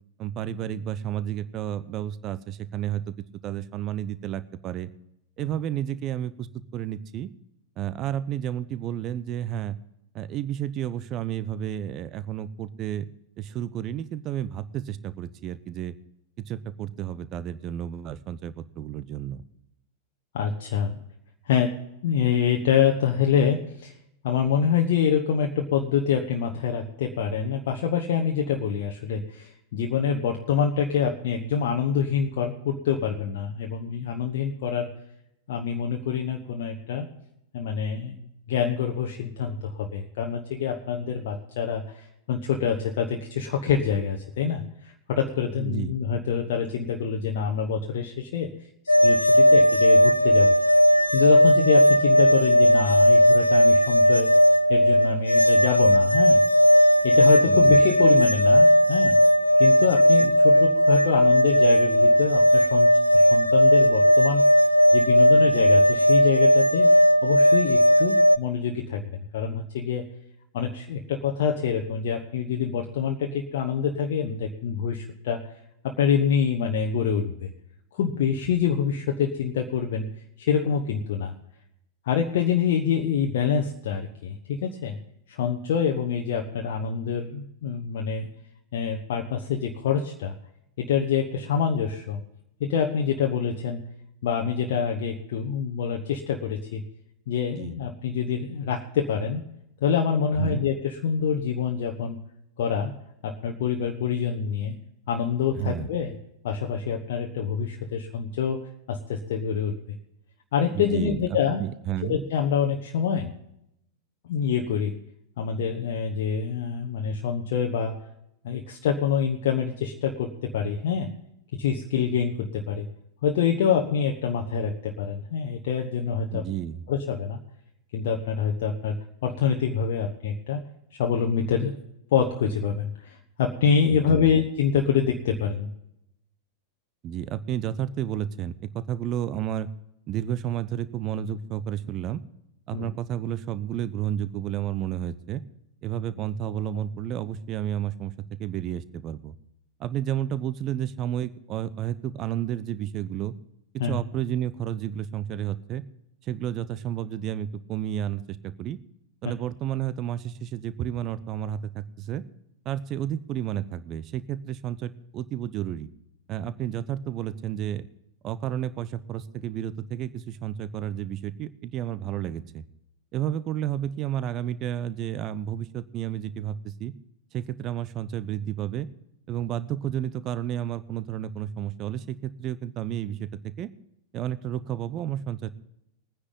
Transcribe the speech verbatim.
উম পারিবারিক বা সামাজিক একটা ব্যবস্থা আছে, সেখানে হয়তো কিছু তাদের সম্মানী দিতে লাগতে পারে। এভাবে নিজেকে আমি প্রস্তুত করে নিচ্ছি। আ আর আপনি যেমনটি বললেন যে হ্যাঁ, আ এই বিষয়টি অবশ্য আমি এভাবে এ এখনো করতে শুরু করিনি। কিন্তু আমি ভাবতে চেষ্টা করেছি আরকি যে কিছু একটা করতে হবে তাদের জন্য বা সঞ্চয়পত্রগুলোর জন্য। আচ্ছা। হ্যাঁ, এ এটা তাহলে আমার মনে হয় যে এরকম একটা পদ্ধতি আপনি মাথায় রাখতে পারেন। পাশাপাশি আমি যেটা বলি আসলে জীবনের বর্তমানটাকে আপনি একদম আনন্দহীন কর করতেও পারবেন না এবং এই আনন্দহীন করার আমি মনে করি না কোনো একটা আ মানে জ্ঞানগর্ভ সিদ্ধান্ত হবে। কারণ হচ্ছে গিয়ে আপনাদের বাচ্চারা যখন ছোট আছে তাদের কিছু শখের জায়গা আছে, তাই না? হঠাৎ করে দেন জি, হয়তো তারা চিন্তা করল যে, "না, আমরা বছরের শেষে স্কুলের ছুটিতে একটা জায়গায় ঘুরতে যাবো।" কিন্তু তখন যদি আপনি চিন্তা করেন যে, "না, এই ঘোরাটা আমি সঞ্চয় এর জন্য আমি এটা যাব না।" হ্যাঁ? এটা হয়তো খুব জি, বেশি পরিমাণে না, হ্যাঁ? কিন্তু আপনি ছোটখাটো আনন্দের জায়গাগুলিতে আপনার সঞ্চ সন্তানদের বর্তমান যে বিনোদনের জায়গা আছে, সেই জায়গাটাতে অবশ্যই একটু মনোযোগী থাকবেন। কারণ হচ্ছে গিয়ে অনেক স একটা কথা আছে এরকম যে, আপনি যদি বর্তমানটাকে একটু আনন্দে থাকেন, দেখবেন ভবিষ্যৎটা আপনার এমনিই মানে গড়ে উঠবে। খুব বেশি যে ভবিষ্যতের চিন্তা করবেন, সেরকমও কিন্তু না। আরেকটা জিনিস এই যে এই ব্যালেন্সটা আরকি, ঠিক আছে? সঞ্চয় এবং এই যে আপনার আনন্দের উম মানে অ্যা পারপাস এ যে খরচটা, এটার যে একটা সামঞ্জস্য, এটা আপনি যেটা বলেছেন বা আমি যেটা আগে একটু বলার চেষ্টা করেছি যে, জি। আপনি যদি রাখতে পারেন, তাহলে আমার মনে হয় হ্যাঁ, যে একটা সুন্দর জীবনযাপন করা আপনার পরিবার-পরিজন নিয়ে আনন্দও হ্যাঁ, থাকবে, পাশাপাশি আপনার একটা ভবিষ্যতের সঞ্চয়ও আস্তে, আস্তে গড়ে উঠবে। আরেকটা জি, জিনিস যেটা, আপনি হ্যাঁ, সেটা হচ্ছে আমরা অনেক সময় ইয়ে করি, আমাদের অ্যা যে আ মানে সঞ্চয় বা আ এক্সট্রা কোনো ইনকামের চেষ্টা করতে পারি, হ্যাঁ? কিছু স্কিল গেইন করতে পারি। হয়তো এটাও আপনি একটা মাথায় রাখতে পারেন, হ্যাঁ? এটার জন্য হয়তো জি। আপনার খরচ হবে না। কিন্তু আপনার হয়তো আপনার অর্থনৈতিকভাবে আপনি একটা স্বাবলম্বিতার পথ খুঁজে পাবেন। আপনি জি, এভাবে চিন্তা করে দেখতে পারেন। জি, আপনি যথার্থই বলেছেন। এই কথাগুলো আমার দীর্ঘ সময় ধরে খুব মনোযোগ সহকারে শুনলাম। হুম। আপনার কথাগুলো সবগুলোই গ্রহণযোগ্য বলে আমার মনে হয়েছে। এভাবে পন্থা অবলম্বন করলে অবশ্যই আমি আমার সমস্যা থেকে বেরিয়ে আসতে পারবো। আপনি যেমনটা বলছিলেন যে সাময়িক অ অহেতুক আনন্দের যে বিষয়গুলো, কিছু হ্যাঁ, অপ্রয়োজনীয় খরচ যেগুলো সংসারে হচ্ছে, সেগুলো যথাসম্ভব যদি আমি একটু কমিয়ে আনার চেষ্টা করি, তাহলে হ্যাঁ, বর্তমানে হয়তো মাসের শেষে যে পরিমাণ অর্থ আমার হাতে থাকতেছে, তার চেয়ে অধিক পরিমাণে থাকবে। সেক্ষেত্রে সঞ্চয় অতীব জরুরি। হ্যাঁ, আপনি যথার্থ বলেছেন যে অকারণে পয়সা খরচ থেকে বিরত থেকে কিছু সঞ্চয় করার যে বিষয়টি, এটি আমার ভালো লেগেছে। এভাবে করলে হবে কি আমার আগামীটা যে আ ভবিষ্যৎ নিয়ে আমি যেটি ভাবতেছি, সেক্ষেত্রে আমার সঞ্চয় বৃদ্ধি পাবে এবং বার্ধক্যজনিত কারণে আমার কোন ধরনের কোন সমস্যা হলে সেক্ষেত্রেও কিন্তু আমি এই বিষয়টা থেকে এ অনেকটা রক্ষা পাবো। আমার সঞ্চয়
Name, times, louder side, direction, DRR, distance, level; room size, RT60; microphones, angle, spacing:
voice 1, 0.2-3.0 3.4-4.9 5.4-6.5 6.7-7.3 7.8-9.8 10.1-13.1 13.4-15.9 16.5-19.4 45.6-45.9 57.4-57.8 97.6-97.7 100.3-100.6 105.6-105.9 110.7-111.2 111.6-112.2 126.3-126.8 133.9-134.4 137.0-139.7 140.1-142.2 142.7-145.4 145.8-148.1 148.4-149.3 149.8-153.3 153.9-155.8 156.2-158.8 159.2-162.2 162.6-165.9 166.3-167.9 168.2-172.6 173.1-176.9 177.3-178.9 179.3-183.7 184.1-185.5, right 11 dB, 35° right, 15 dB, 0.7 m, -31 dB
voice 2, 20.3-21.0 21.4-23.9 24.2-34.9 35.5-37.1 37.5-48.5 48.8-50.6 51.1-54.3 54.7-56.4 57.0-59.2 59.6-64.4 64.9-66.9 67.2-70.1 70.5-75.4 75.8-77.5 77.9-80.1 80.4-81.3 82.0-85.0 85.3-88.3 88.7-90.4 90.8-92.2 92.6-93.9 94.2-96.8 97.3-99.4 99.8-102.2 102.6-102.9 103.2-104.8 105.1-106.1 106.4-108.6 108.9-110.0 110.5-111.7 112.0-113.3 114.3-115.0 115.4-118.0 118.4-121.1 121.5-122.9 123.2-126.4 126.9-127.4 127.9-129.0 129.2-130.6 131.0-131.7 132.1-135.7 142.7-142.9 153.8-154.0, left 7 dB, 55° left, 1 dB, 1.1 m, -26 dB
sound 1, 48.9-68.4, equal, 85° left, 0.4 m, -17 dB
21.0 x 9.8 x 3.7 m, 0.80 s
figure-of-eight pair, 90°, 0 cm